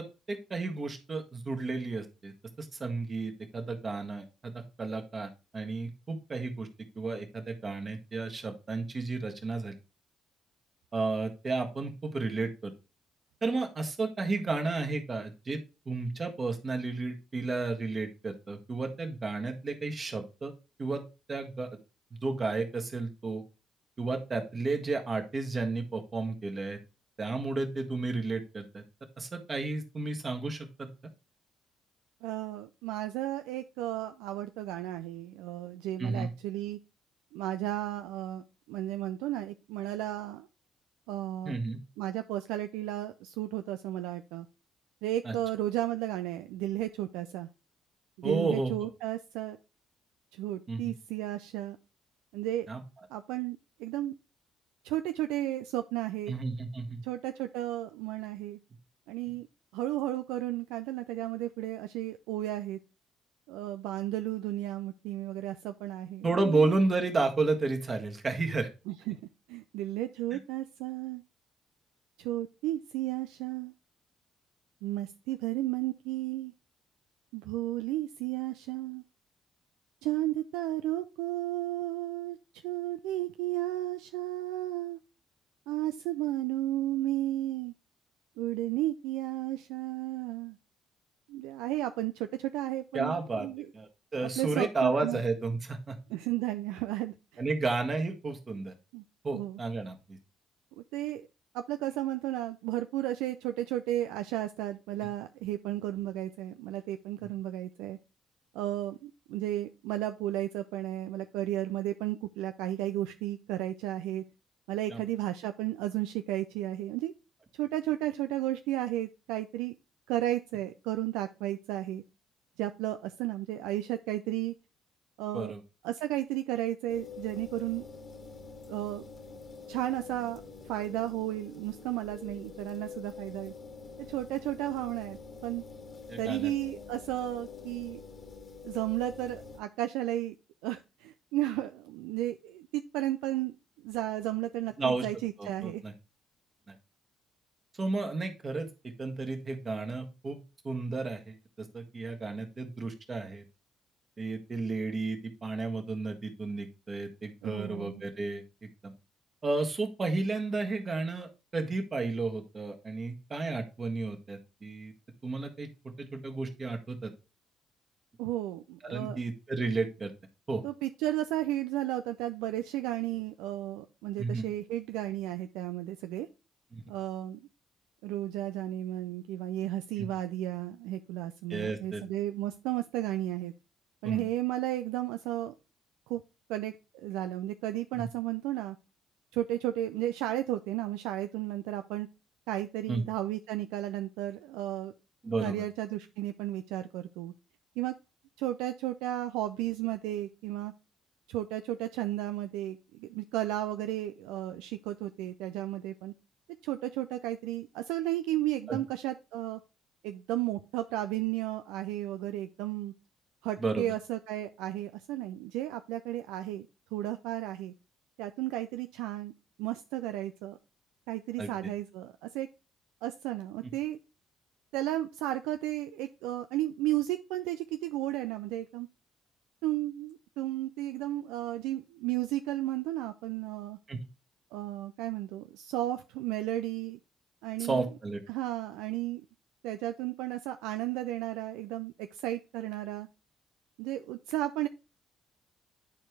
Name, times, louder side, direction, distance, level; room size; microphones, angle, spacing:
voice 1, 0.0-6.7 6.9-9.7 10.9-12.7 13.4-15.6 15.8-20.5 20.8-21.0 21.3-21.7 22.2-23.4 24.0-26.8 27.2-28.8 29.2-30.9 36.0-36.3 41.4-41.8 45.2-45.3 48.2-48.7 50.7-50.9 52.7-52.8 56.3-57.0 66.2-68.7 70.3-70.4 92.9-93.5 93.7-96.0 97.4-98.7 99.2-100.2 114.9-115.0 125.3-125.6 136.1-136.5 144.8-145.0 145.4-145.9 146.7-146.8 147.7-148.7 149.0-150.4 150.6-153.4 154.2-158.9 159.4-164.9 165.2-165.7 166.0-167.1 168.8-170.1 170.5-170.6 174.2-174.5 176.7-176.8 180.0-180.1 181.5-182.0 184.0-184.2 187.9-188.0 192.9-193.0 195.2-195.6 208.7-208.8 213.6-213.8 221.4-221.5 233.9-234.0 237.6-238.2, right 3 dB, 40° right, 1.7 m, -32 dB
voice 2, 32.2-36.8 37.3-40.5 41.1-41.6 42.0-44.5 45.0-47.5 48.2-49.6 50.3-51.8 52.3-52.7 53.1-54.1 54.8-56.3 57.0-58.6 59.1-59.5 59.7-62.8 63.5-66.7 68.9-69.2 69.5-71.2 72.2-73.7 74.8-76.5 77.3-79.0 80.0-85.0 85.7-87.7 88.4-90.6 91.3-93.7 94.1-95.2 96.1-97.4 98.9-99.0 99.3-99.6 100.8-101.2 101.5-108.0 108.5-114.2 114.7-117.1 117.5-119.7 120.1-122.0 122.6-124.5 125.2-125.5 125.8-127.8 128.7-129.0 129.7-133.5 134.0-135.6 136.2-138.0 138.6-140.3 140.6-143.6 143.8-145.8 157.4-158.0 168.2-169.2 170.6-176.3 176.9-177.4 178.0-183.5 184.0-185.5 186.1-186.2 186.5-188.8 189.3-192.1 192.5-194.9 195.4-197.3 197.8-197.9 198.4-200.7 201.3-206.1 206.6-209.6 210.0-212.9 213.4-217.7 218.2-219.3 219.6-220.6 221.1-222.5 223.0-224.0 224.7-228.9 229.6-233.8 234.5-237.0 237.4-237.9 238.3-239.2 239.6-243.1 243.8-244.7, right 14 dB, 70° right, 0.3 m, -33 dB
sound 1, 126.9-139.6, left 5 dB, 45° left, 1.8 m, -46 dB
10.5 x 4.5 x 3.3 m
hypercardioid pair, 45°, 0 cm